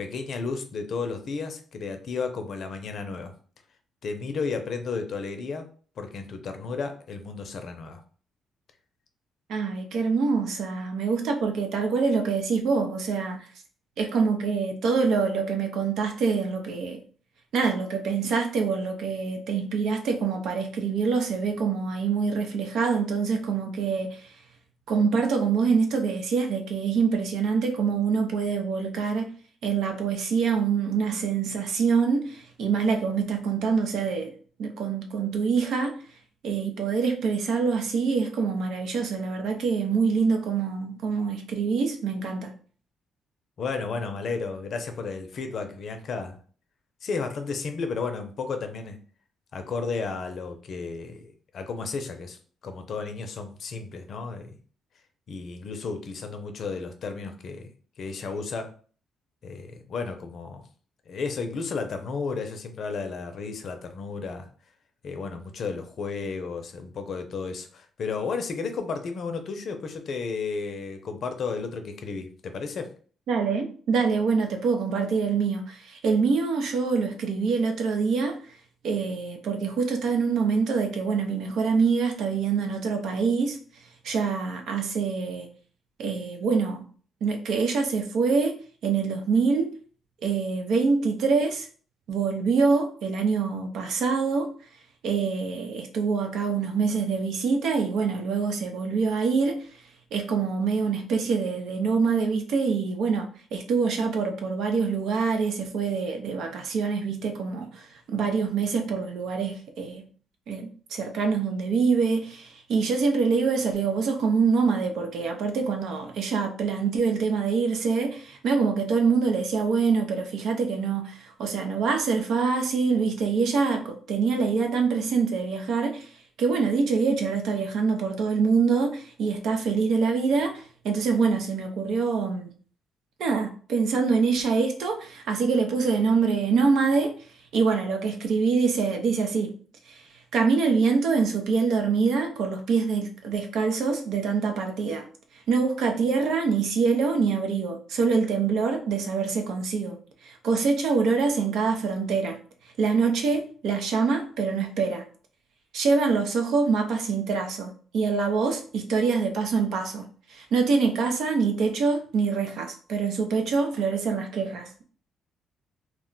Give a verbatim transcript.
Pequeña luz de todos los días, creativa como la mañana nueva. Te miro y aprendo de tu alegría, porque en tu ternura el mundo se renueva. Ay, qué hermosa. Me gusta porque tal cual es lo que decís vos. O sea, es como que todo lo, lo que me contaste, lo que, nada, lo que pensaste o en lo que te inspiraste como para escribirlo se ve como ahí muy reflejado. Entonces, como que comparto con vos en esto que decías de que es impresionante cómo uno puede volcar en la poesía un- una sensación y más la que vos me estás contando, o sea, de, de- con, con tu hija eh, y poder expresarlo así es como maravilloso. La verdad que muy lindo como, como escribís, me encanta. Bueno, bueno, me alegro. Gracias por el feedback, Bianca. Sí, es bastante simple, pero bueno, un poco también acorde a lo que, a cómo es ella, que es como todo niño son simples, ¿no? Y, y incluso utilizando mucho de los términos que, que ella usa, eh, bueno, como eso, incluso la ternura, ella siempre habla de la risa, la ternura, eh, bueno, mucho de los juegos, un poco de todo eso. Pero bueno, si querés compartirme uno tuyo, después yo te comparto el otro que escribí, ¿te parece? Dale, dale, bueno, te puedo compartir el mío. El mío yo lo escribí el otro día eh, porque justo estaba en un momento de que, bueno, mi mejor amiga está viviendo en otro país, ya hace, eh, bueno, no- que ella se fue en el dos mil veintitrés, volvió el año pasado, eh, estuvo acá unos meses de visita y bueno, luego se volvió a ir. Es como medio una especie de, de nómade, ¿viste? Y bueno, estuvo ya por, por varios lugares, se fue de, de vacaciones, ¿viste? Como varios meses por los lugares eh, eh, cercanos donde vive. Y yo siempre le digo eso, le digo, vos sos como un nómade, porque aparte cuando ella planteó el tema de irse, veo como que todo el mundo le decía, bueno, pero fíjate que no, o sea, no va a ser fácil, ¿viste? Y ella co- tenía la idea tan presente de viajar, que bueno, dicho y hecho, ahora está viajando por todo el mundo y está feliz de la vida. Entonces, bueno, se me ocurrió, mm, nada, pensando en ella esto, así que le puse de nombre Nómade. Y bueno, lo que escribí dice, dice así. Camina el viento en su piel dormida, con los pies des- descalzos de tanta partida. No busca tierra, ni cielo, ni abrigo, solo el temblor de saberse consigo. Cosecha auroras en cada frontera. La noche la llama, pero no espera. Lleva en los ojos mapas sin trazo y en la voz historias de paso en paso. No tiene casa, ni techo, ni rejas, pero en su pecho florecen las quejas.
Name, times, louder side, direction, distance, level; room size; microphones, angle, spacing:
voice 1, 0.0-3.3 4.0-5.7 6.0-8.0 43.6-46.4 47.0-49.0 49.5-51.2 51.5-54.6 55.3-57.7 58.0-58.7 59.4-60.6 61.1-64.5 65.0-72.9, left 4 dB, 60° left, 0.5 m, -33 dB
voice 2, 9.5-13.5 14.0-17.0 17.5-24.3 24.9-29.3 29.6-34.3 34.6-36.0 36.4-42.5 73.3-78.4 78.8-83.6 84.0-85.5 86.0-86.8 87.2-88.6 88.8-89.7 90.2-91.7 92.1-94.5 95.0-99.6 100.1-110.0 110.5-126.1 126.4-132.5 133.2-137.1 137.5-139.5 139.9-140.0 140.3-145.0 145.5-150.0 150.2-152.4 152.8-155.0 155.7-164.8, right 5 dB, 75° right, 0.5 m, -25 dB
2.3 x 2.2 x 3.7 m
cardioid pair, 90°, 0 cm